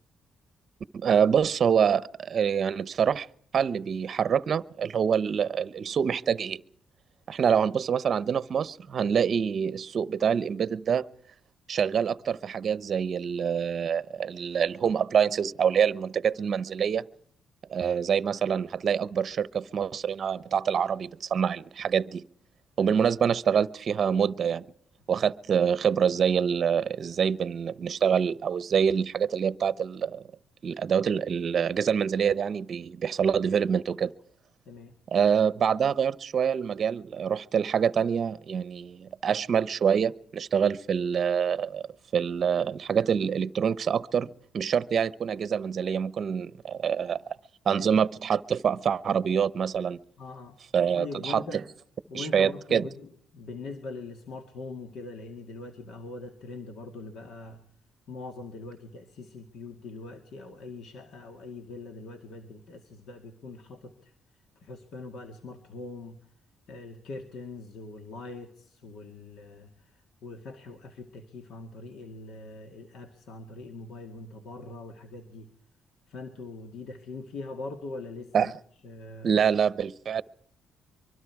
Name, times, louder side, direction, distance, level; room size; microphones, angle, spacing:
voice 1, 0.9-3.3 3.5-6.6 7.3-11.1 11.7-17.0 17.7-22.2 22.8-24.6 25.1-30.2 30.6-34.1 35.1-41.8 42.1-47.2 47.7-50.0 50.7-51.4 52.1-52.8 78.3-78.5 79.2-80.2, right 7 dB, 55° right, 0.8 m, -26 dB
voice 2, 47.7-48.0 50.2-50.6 50.9-51.6 52.1-57.6 58.1-64.1 64.6-66.2 66.7-75.5 76.1-78.5 78.8-79.4, left 3 dB, 75° left, 2.2 m, -42 dB
24.0 x 23.5 x 4.8 m
cardioid pair, 90°, 0 cm